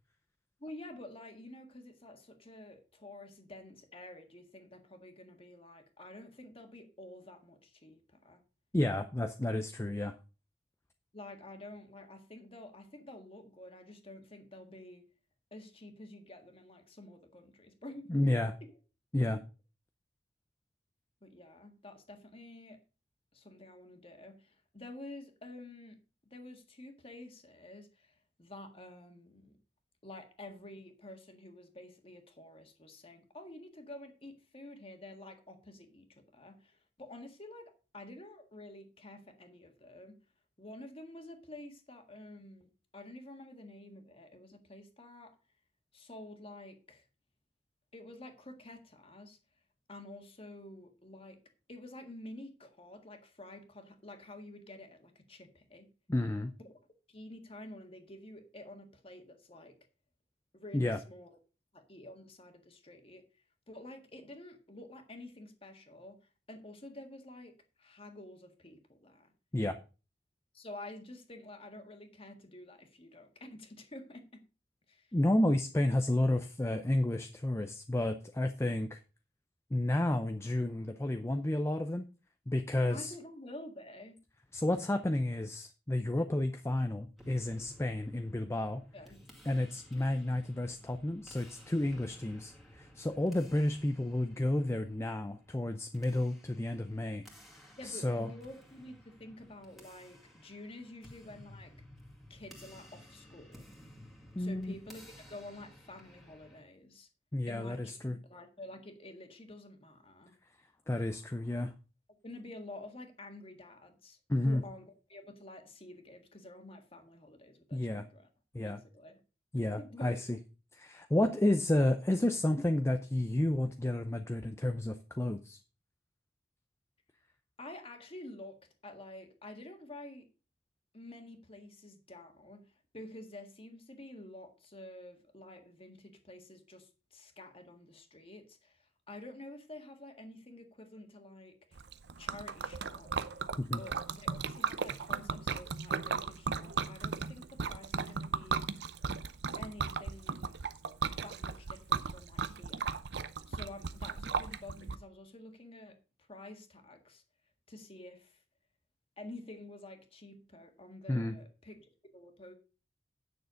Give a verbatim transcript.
Well, yeah, but like, you know, because it's like such a tourist dense area, do you think they're probably gonna be like, I don't think they'll be all that much cheaper. Yeah, that's that is true. Yeah. Like, I don't like, I think they'll, I think they'll look good. I just don't think they'll be as cheap as you'd get them in like some other countries, Yeah. probably. Yeah. But yeah, that's definitely something I want to do. There was um there was two places that um like every person who was basically a tourist was saying, "Oh, you need to go and eat food here." They're like opposite each other. But honestly, like I didn't really care for any of them. One of them was a place that um I don't even remember the name of it. It was a place that sold like it was like croquetas and also like it was like mini cod, like fried cod, like how you would get it at like a chippy, Hmm. but teeny tiny one, and they give you it on a plate that's like really Yeah. small, like eat it on the side of the street. But like it didn't look like anything special, and also there was like haggles of people there. Yeah. So I just think like I don't really care to do that if you don't care to do it. Normally, Spain has a lot of uh, English tourists, but I think now in June there probably won't be a lot of them I think because there will be. so what's happening is the Europa League final is in Spain in Bilbao, Yeah. and it's Man United versus Tottenham, so it's two English teams. So all the British people will go there now towards middle to the end of May. Yeah, but So you also need to think about like June is usually when like kids are like off school. So mm, people are gonna go on like family holidays yeah, in that like is June. true. And I feel like it, it literally doesn't matter. That is true. Yeah. There's gonna be a lot of like angry dads who Hmm. aren't gonna be able to like see the games because they're on like family holidays with their Yeah. children, Yeah. basically. Yeah. I But see. What is uh is there something that you want to get out of Madrid in terms of clothes? I actually looked at like I didn't write many places down because there seems to be lots of like vintage places just scattered on the streets. I don't know if they have like anything equivalent to like charity shops, but Mhm. they obviously have like concept stores and like vintage stores. I don't think the price is going to be anything that much different from like here. So um, that's what really bothered me because I was also looking at price tags to see if anything was like cheaper on Mm. the pictures people were posting.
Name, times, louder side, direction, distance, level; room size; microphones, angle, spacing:
voice 1, 0.6-8.4 11.1-15.0 15.5-18.1 21.2-22.8 23.3-26.0 26.3-29.6 30.0-40.2 40.6-45.4 45.9-47.1 47.9-49.4 49.9-51.4 51.7-55.9 57.1-59.7 60.5-61.3 61.7-63.2 63.7-66.2 66.5-69.3 70.5-74.4 74.9-75.1 82.9-84.2 88.9-89.2 97.8-101.7 102.3-103.7 104.4-105.0 105.3-107.1 107.5-110.3 112.1-114.2 114.4-118.3 118.6-119.2 119.6-120.2 127.6-128.6 128.8-130.3 130.9-141.8 142.2-143.3 143.8-148.6 149.6-150.6 151.1-153.0 153.5-156.0 156.3-157.2 157.7-158.4 159.2-162.5, left 1 dB, 30° left, 1.7 m, -50 dB
voice 2, 8.7-10.1 18.1-18.5 19.1-19.4 56.1-56.5 60.7-61.0 69.5-69.8 75.1-79.0 79.7-82.0 82.5-83.1 84.5-88.8 89.4-97.2 97.6-98.3 104.4-104.7 107.3-108.2 110.9-111.7 114.3-114.6 117.7-118.0 118.5-118.8 119.5-120.4 120.7-125.6 143.6-143.8 161.1-161.4, left 1 dB, 15° left, 0.5 m, -31 dB
Alien gun in space, 87.2-106.6, equal, ahead, 2.2 m, -56 dB
Liquid, 141.8-154.9, right 5 dB, 65° right, 0.6 m, -36 dB
9.5 x 6.5 x 5.1 m
head